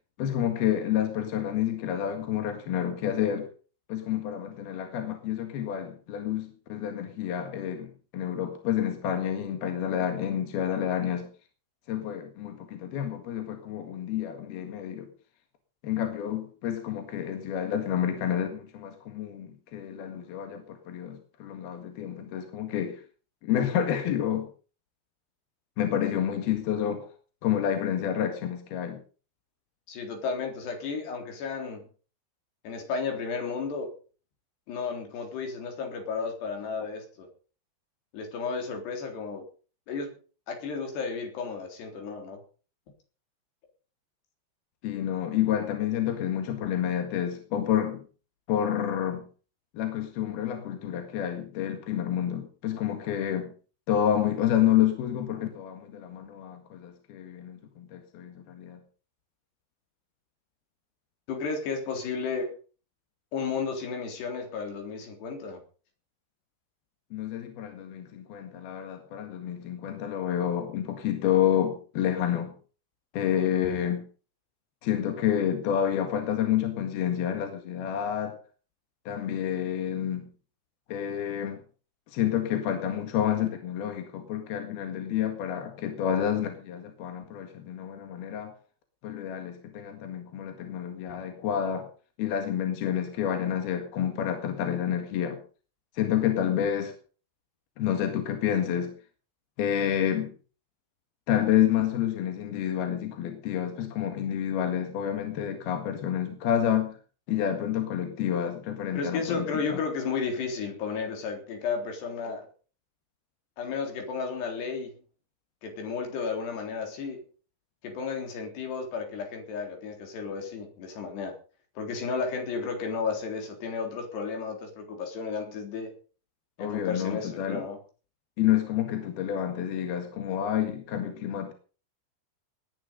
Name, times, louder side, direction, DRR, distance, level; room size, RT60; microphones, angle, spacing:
voice 1, 0.2-3.5 3.9-11.3 11.9-15.1 15.8-23.0 23.4-24.5 25.8-27.1 27.4-29.0 44.8-48.0 48.5-49.2 49.7-53.5 53.9-58.8 67.1-72.5 73.1-74.0 74.8-78.4 79.1-80.3 80.9-81.6 82.1-88.5 89.0-91.9 92.2-95.4 96.0-96.9 97.8-98.9 99.6-100.3 101.3-107.0 107.3-109.8 126.6-127.6 128.4-131.5, left 10 dB, 70° left, 6 dB, 3.7 m, -29 dB
voice 2, 29.9-31.9 32.6-33.9 34.7-37.3 38.1-39.5 39.9-40.2 40.5-42.4 61.3-62.6 63.3-65.6 108.9-112.5 113.6-114.9 115.6-117.2 117.8-121.3 121.8-125.9 126.6-127.8, left 5 dB, 85° left, 4 dB, 5.7 m, -33 dB
19.0 x 10.5 x 5.3 m, 0.38 s
omnidirectional pair, 4.7 m